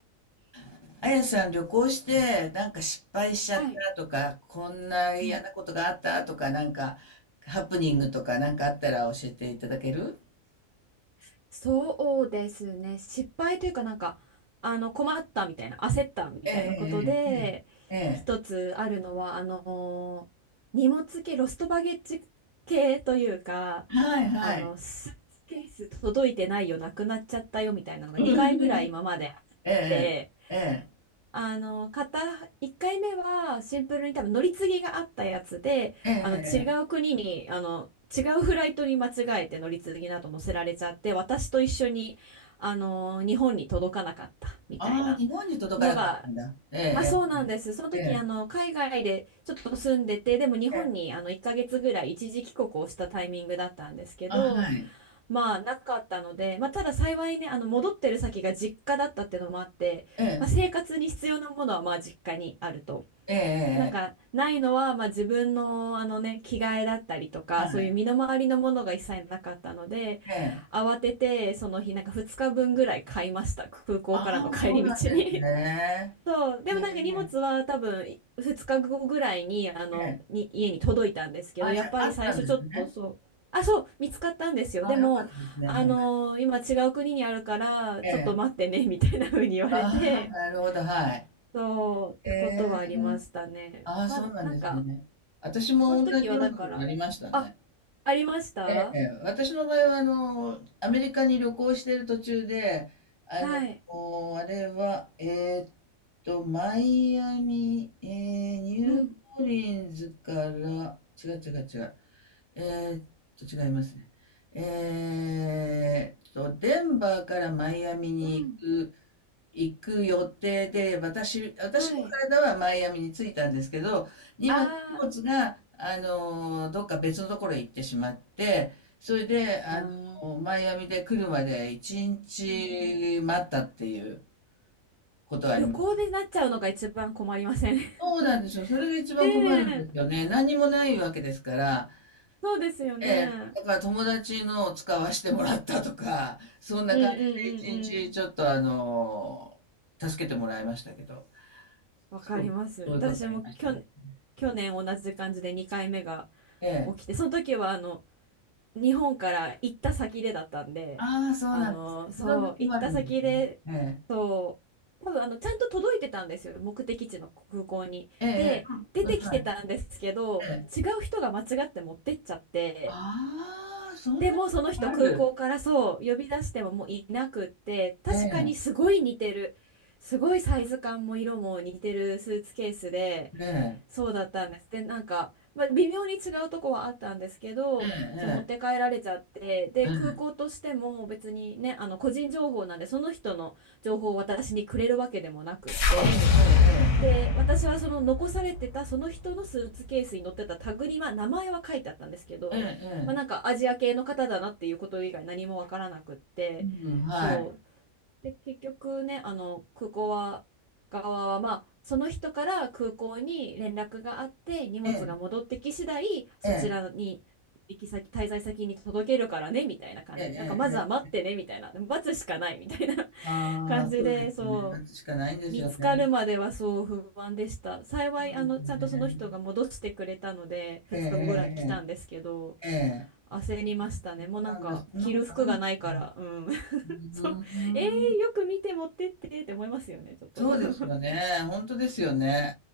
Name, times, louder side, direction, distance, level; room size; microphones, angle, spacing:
voice 1, 0.5-10.2 16.5-17.5 17.9-18.2 23.9-24.7 28.2-28.9 29.6-30.1 30.5-30.9 36.0-36.7 44.8-47.1 47.9-48.2 50.7-50.9 54.3-54.8 60.2-60.5 63.3-63.9 67.6-67.9 70.2-70.6 74.1-76.1 76.7-77.3 79.9-80.2 81.6-82.8 84.8-85.9 88.0-88.3 89.7-91.2 92.2-93.2 93.9-95.0 95.4-97.5 98.7-102.9 103.3-103.6 103.9-105.7 106.2-109.0 109.3-111.9 112.6-113.0 113.4-114.0 114.5-118.9 119.5-124.7 125.0-134.2 135.3-135.7 138.0-142.1 143.0-149.5 150.0-151.7 152.3-152.5 152.9-153.8 156.6-156.9 161.0-161.8 162.2-163.4 163.7-164.0 168.2-169.4 170.4-170.6 172.9-174.4 174.8-175.2 178.1-178.5 183.3-183.8 187.8-188.5 189.8-190.1 196.0-196.9 202.5-203.1 206.6-207.4 214.8-215.2 216.4-216.7 220.2-220.8 223.2-226.0 228.2-229.3 230.9-231.8 232.6-233.0 234.3-235.6 235.8-236.0 236.9-238.1 240.4-242.5, left 1 dB, 35° left, 0.4 m, -29 dB
voice 2, 11.6-14.1 14.6-17.6 18.3-20.2 20.7-22.2 22.7-23.8 24.4-25.1 25.5-29.3 29.9-30.2 31.3-32.5 32.8-37.8 38.1-45.1 45.8-46.2 46.9-54.7 55.3-63.0 63.7-75.4 76.3-83.1 83.5-90.3 91.5-94.8 95.9-96.8 97.3-97.5 98.1-98.9 103.4-103.7 108.8-109.1 118.2-118.6 121.8-122.1 124.5-125.0 129.7-130.2 132.5-132.9 135.6-138.0 139.2-139.8 142.4-143.5 146.9-148.0 152.1-153.8 154.4-156.2 156.8-158.0 158.8-161.0 161.5-163.5 164.1-164.5 165.0-168.0 168.4-168.6 168.9-170.4 170.7-172.9 174.2-179.5 180.0-183.3 183.9-185.3 185.6-187.9 188.2-196.2 197.0-202.6 203.1-206.6 207.2-207.5 208.2-210.4 210.9-211.6 211.9-217.2 217.8-224.8 225.5-230.8 231.1-232.5 233.3-236.8 237.2-240.9, right 4 dB, 60° right, 0.5 m, -29 dB
sound 1, 195.7-200.0, left 5 dB, 70° left, 0.9 m, -23 dB
2.6 x 2.4 x 2.2 m
omnidirectional pair, 1.5 m